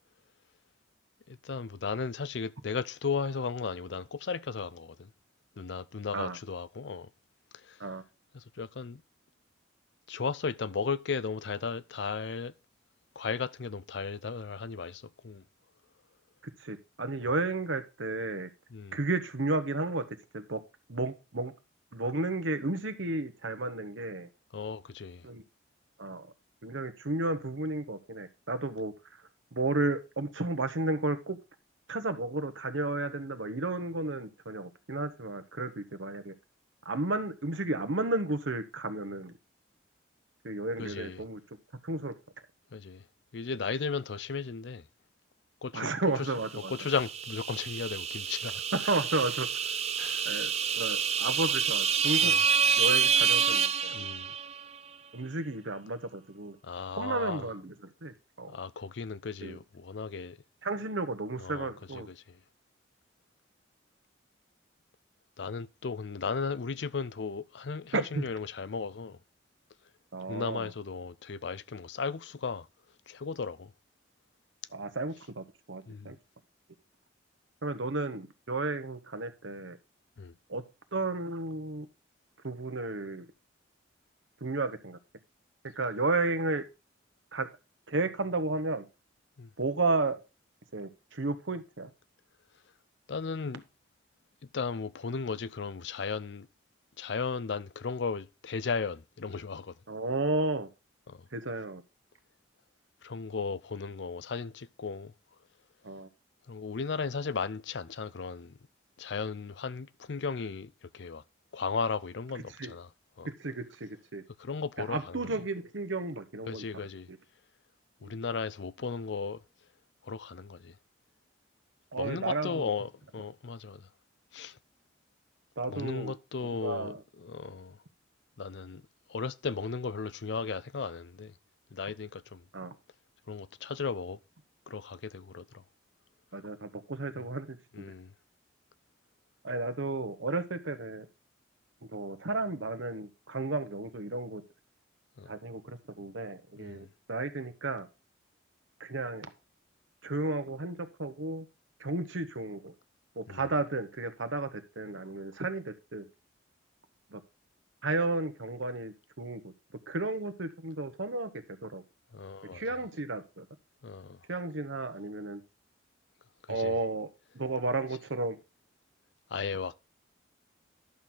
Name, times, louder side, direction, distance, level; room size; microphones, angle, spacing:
voice 1, 1.3-5.1 5.6-7.1 7.6-7.8 8.3-9.0 10.1-12.5 13.2-15.4 18.7-19.0 24.5-25.3 40.8-41.2 42.7-43.0 43.3-44.9 45.6-45.9 46.7-49.0 50.0-50.3 52.2-52.4 53.9-54.3 56.6-57.4 58.5-60.4 61.4-62.4 65.4-69.2 70.3-72.7 73.1-73.7 75.9-76.1 80.2-80.3 89.4-89.5 93.1-93.6 94.5-96.5 97.0-99.7 101.1-101.2 103.0-105.1 106.5-108.6 109.0-111.2 111.5-112.9 113.2-113.3 114.4-115.2 116.5-117.1 118.0-119.4 120.0-120.7 122.0-123.9 124.3-124.6 125.7-127.8 128.4-128.8 129.1-131.3 131.7-132.4 133.3-134.2 134.7-135.6 137.1-137.2 137.7-138.1 145.2-145.3 146.6-146.9 153.3-153.4 162.1-162.6 163.8-164.2 166.5-166.8 169.3-169.7, left 5 dB, 70° left, 0.5 m, -35 dB
voice 2, 16.4-18.5 18.9-20.6 20.9-21.5 21.9-24.3 25.2-25.4 26.0-26.3 26.6-28.9 29.5-31.4 31.9-36.3 36.8-39.3 40.4-41.4 41.8-42.2 45.7-46.9 48.7-49.7 50.2-52.3 52.8-54.0 55.1-56.6 57.0-57.7 58.0-58.6 59.4-59.6 60.6-62.1 67.9-68.3 70.1-70.7 74.7-76.2 77.6-79.8 80.5-80.6 80.9-81.9 82.4-83.3 84.4-85.0 85.8-86.6 87.3-87.5 87.9-88.9 89.6-90.2 90.7-91.9 99.9-100.7 101.3-101.8 105.8-106.1 112.6-112.7 113.3-114.2 114.8-116.6 117.1-117.2 118.0-118.1 121.9-122.7 125.6-126.1 126.4-127.0 132.5-132.7 136.3-137.9 139.4-141.1 141.9-144.4 145.3-147.9 148.8-149.3 150.0-151.5 151.8-152.7 153.2-156.1 157.1-157.2 157.8-159.5 159.9-161.8 162.5-163.4 164.3-165.4 166.5-167.1 167.3-168.4, right 2 dB, 90° right, 1.3 m, -33 dB
sound 1, 46.6-54.6, right 7 dB, 35° right, 0.6 m, -28 dB
11.0 x 6.3 x 3.8 m
head